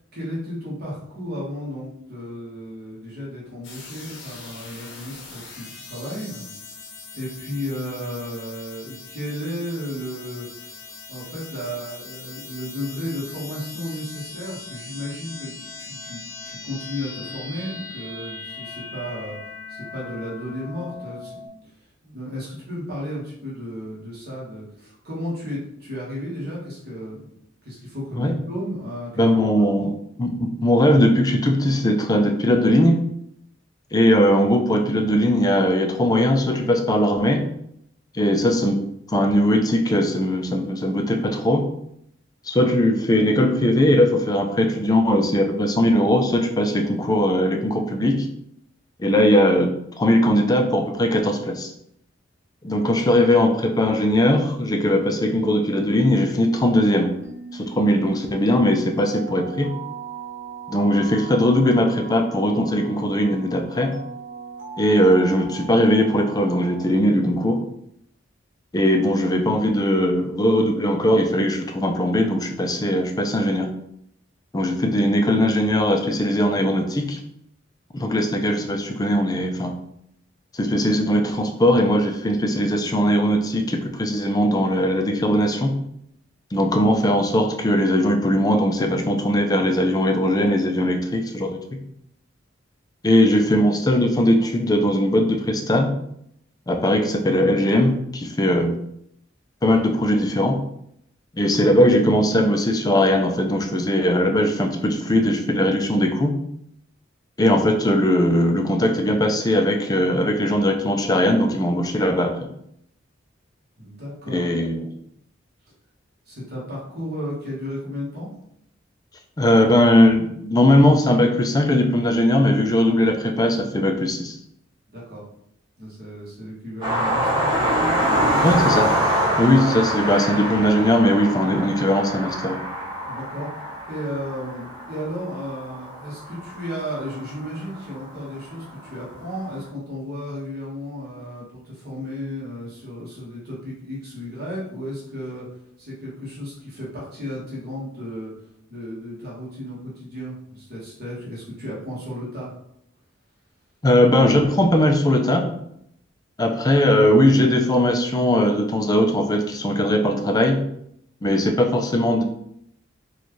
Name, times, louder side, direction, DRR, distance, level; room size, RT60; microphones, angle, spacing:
voice 1, 0.1-6.5 7.1-21.4 22.0-27.3 27.6-29.3 29.8-29.9 113.8-114.6 116.3-118.3 124.9-125.2 125.8-128.4 133.0-148.3 148.7-152.5, equal, 55° right, -6 dB, 1.3 m, -34 dB
sound 1, 3.6-21.5, left 4 dB, 70° left, 0.8 m, -40 dB
voice 2, 29.2-29.9 30.2-33.0 33.9-37.4 38.1-38.8 39.1-41.6 42.5-48.3 49.0-49.7 50.0-51.7 52.6-57.1 57.5-59.7 60.7-63.9 64.8-67.6 68.7-73.7 74.5-77.2 77.9-79.7 80.5-85.7 86.5-91.6 93.0-95.9 96.7-98.8 99.6-100.6 101.3-106.3 107.4-112.4 114.3-114.9 119.4-124.4 128.4-128.9 129.4-132.6 153.8-155.5 156.4-160.6 161.2-162.2, left 1 dB, 20° left, 4 dB, 0.4 m, -19 dB
sound 2, 57.2-66.9, right 4 dB, 85° right, 1.0 m, -38 dB
sound 3, 126.8-137.9 138.9-139.0 139.3-139.4, equal, 25° right, 0.9 m, -25 dB
4.2 x 2.3 x 3.0 m, 0.73 s
head